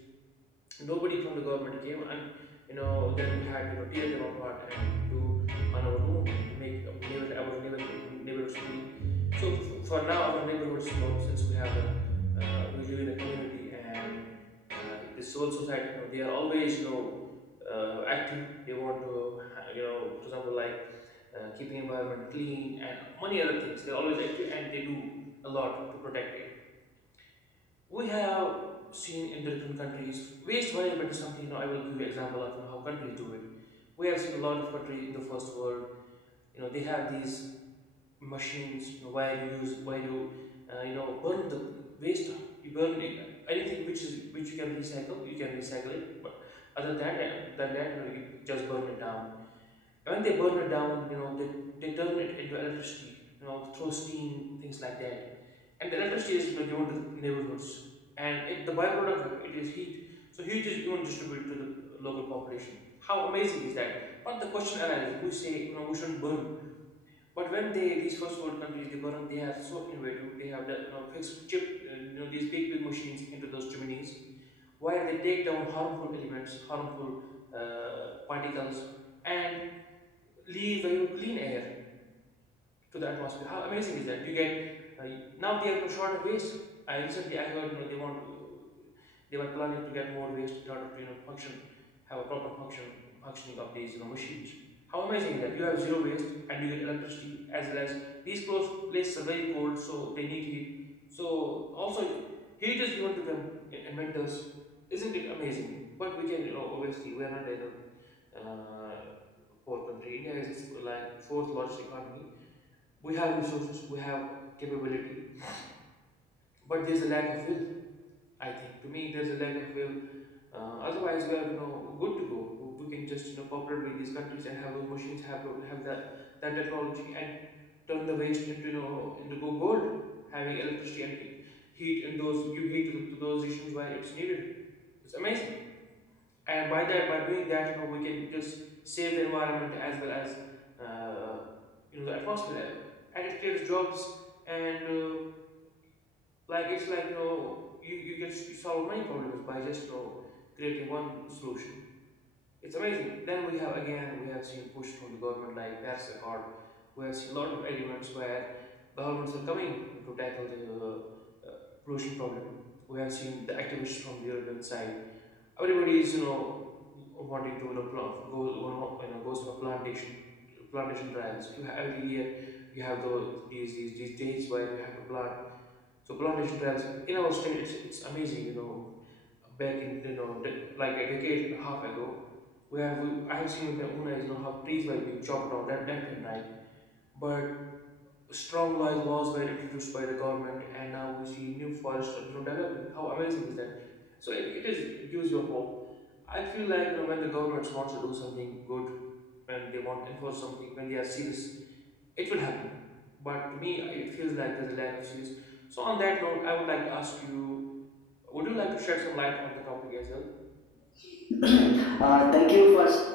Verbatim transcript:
Nobody from the government came, and you know then we had to tear them apart and do on our own to make a neighbor, our neighborhood, neighborhood school. So f- for now, our neighborhood is small since we have a uh, we live in a community, and uh, this whole society, you know, they are always you know uh, active. They want to uh, you know for example like uh, keeping environment clean and many other things. They're always active and they do a lot to protect it. We have seen in different countries waste management is something, you know I will give you example of, you know, how countries do it. We have seen a lot of countries in the first world, you know they have these machines, you know where you use where you uh, you know burn the waste. You burn it, anything which is which you can recycle, you can recycle it, but other than that than that you, know, you just burn it down. When they burn it down, you know they, they turn it into electricity, you know through steam, things like that. And the electricity is, you know, given to the neighborhoods, and it, the byproduct of it is heat. So heat is even distributed to the local population. How amazing is that? But the question arises: we say, you know we shouldn't burn, but when they these first world countries they burn, they are so innovative. They have the you know fixed chip, uh, you know these big big machines into those chimneys, where they take down harmful elements, harmful uh, particles, and leave very clean air to the atmosphere. How amazing is that? You get uh, now they are short of waste. I recently I heard, you know they want to, they were planning to get more waste in order to you know function, have a proper function functioning of these you know machines. How amazing is that? You have zero waste and you get electricity, as well as these close places are very cold, so they need heat. So also heat is given to them, i- inventors. Isn't it amazing? But we can, you know obviously we are not a uh, poor country. India is like fourth largest economy. We have resources, we have capability, but there's a lack of will. I think to me there's a lack of will. Uh, otherwise, we are you know good to go. We can just you know cooperate with these countries and have those machines have have that that technology and turn the waste into you know into go- gold, having electricity and heat heat in those give heat to, to those issues where it's needed. It's amazing. And by that, by doing that, you know, we can just save the environment as well as uh, you know the atmosphere, and it creates jobs and uh, like it's like you know you, you get you solve many problems by just you know creating one solution. It's amazing. Then we have again we have seen push from the government like Paris Accord. We have seen a lot of elements where governments are coming to tackle the uh, pollution problem. We have seen the activists from the European side. Everybody is you know wanting to you know plant, go you know goes for plantation plantation drives. You have, every year you have those these, these these days where you have to plant. So plantation drives in our state, it's, it's amazing. You know, back in you know de- like a decade and a half ago, we have we, I have seen with my own eyes, you know how trees were being chopped down that that and right. But strong laws laws were introduced by the government, and now we see new forests you know developing. How amazing is that? So it, it is it gives you hope. I feel like you know, when the government wants to do something good, when they want to enforce something, when they are serious, it will happen. But to me, it feels like there's a lack of serious. So on that note, I would like to ask you, would you like to shed some light on the topic as well? Uh, thank you for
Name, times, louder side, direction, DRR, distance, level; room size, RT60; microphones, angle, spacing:
voice 1, 0.8-5.3 5.7-11.9 12.3-14.2 14.7-17.1 17.6-25.1 25.4-26.4 27.2-27.3 27.9-28.6 28.9-35.8 36.5-37.4 38.2-49.3 50.1-51.5 51.8-55.2 55.8-57.8 58.2-62.8 63.0-66.5 67.3-74.1 74.4-74.5 74.8-77.1 77.5-78.8 79.2-79.6 80.5-81.7 82.9-86.6 86.9-91.6 92.1-94.5 94.9-96.2 96.5-100.7 101.1-102.2 102.6-103.4 103.7-104.4 104.9-107.7 108.0-109.1 109.7-111.0 111.3-112.2 113.0-114.2 114.6-115.7 116.6-117.7 118.4-120.2 120.5-127.3 127.9-129.9 130.3-134.4 135.0-135.5 136.5-138.6 138.8-140.3 140.8-141.4 141.9-142.8 143.1-144.1 144.5-145.2 146.5-150.1 150.6-151.8 152.6-156.4 157.0-158.7 159.0-159.8 160.0-161.0 161.4-161.6 161.9-162.5 162.9-165.2 165.6-166.6 166.9-170.1 170.5-175.3 176.1-179.2 179.5-182.1 182.7-186.4 187.1-187.5 188.3-193.9 194.2-195.7 196.3-198.8 199.5-201.8 202.2-202.7 203.2-207.6 208.3-210.3, left 1 dB, 15° left, -1 dB, 0.6 m, -35 dB
sound 1, 2.8-3.4 3.9-4.4 4.7-6.5 7.0-7.3 7.8-8.1 8.5-9.6 10.1-10.6 10.9-12.7 13.2-13.4 13.9-14.2 14.7-14.9, right 5 dB, 65° right, 0.8 m, -32 dB
voice 2, 211.0-213.0, left 3 dB, 65° left, -4 dB, 0.4 m, -21 dB
2.6 x 2.0 x 3.2 m, 1.3 s
cardioid pair, 110°, 17 cm